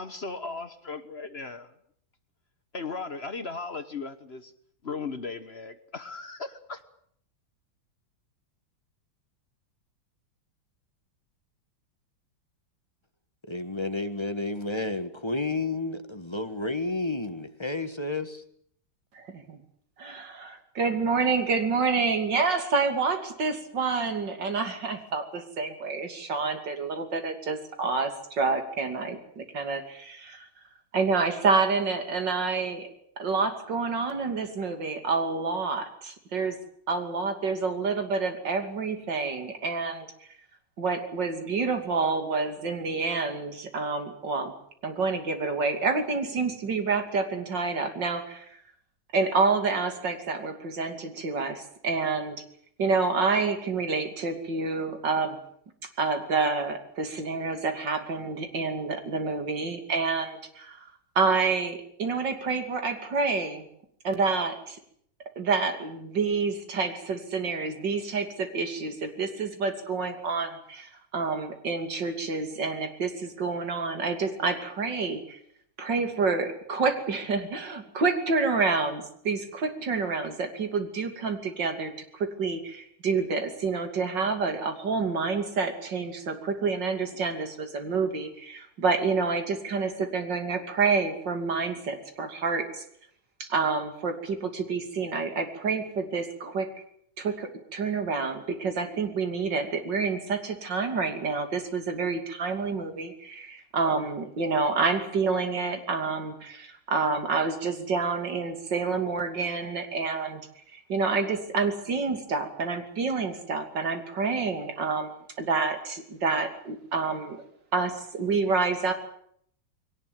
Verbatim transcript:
I'm so awestruck right now. Hey, Roderick, I need to holler at you after this room today, man. Amen, amen, amen. Queen Lorene. Hey, sis. Good morning, good morning. Yes, I watched this one and I, I felt the same way as Sean did, a little bit of just awestruck, and I kind of, I know I sat in it and I, lots going on in this movie, a lot. There's a lot, there's a little bit of everything, and what was beautiful was in the end, um, well, I'm going to give it away. Everything seems to be wrapped up and tied up. Now, in all the aspects that were presented to us. And, you know, I can relate to a few of uh, the, the scenarios that happened in the, the movie. And I, you know what I pray for? I pray that, that these types of scenarios, these types of issues, if this is what's going on um, in churches, and if this is going on, I just, I pray Pray for quick, quick turnarounds, these quick turnarounds, that people do come together to quickly do this, you know, to have a, a whole mindset change so quickly. And I understand this was a movie, but, you know, I just kind of sit there going, I pray for mindsets, for hearts, um, for people to be seen. I, I pray for this quick, quick turnaround, because I think we need it, that we're in such a time right now. This was a very timely movie. Um, you know, I'm feeling it. Um, um, I was just down in Salem, Oregon, and, you know, I just, I'm seeing stuff and I'm feeling stuff, and I'm praying, um, that, that, um, us, we rise up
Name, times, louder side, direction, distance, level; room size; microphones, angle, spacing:
voice 1, 0.0-1.6 2.7-4.5 4.8-6.8, left 4 dB, 35° left, 1.2 m, -37 dB
voice 2, 13.4-18.4, left 2 dB, 15° left, 1.3 m, -31 dB
voice 3, 19.1-19.6 20.0-30.5 30.9-32.9 33.2-36.6 36.9-40.3 40.8-44.5 44.8-48.5 49.1-52.4 52.8-55.4 56.0-60.9 61.2-63.7 64.0-64.8 65.4-75.4 75.8-92.8 93.4-96.7 97.2-110.4 110.7-117.4 117.7-118.9, right 4 dB, 60° right, 3.4 m, -28 dB
22.0 x 18.5 x 9.2 m
omnidirectional pair, 2.2 m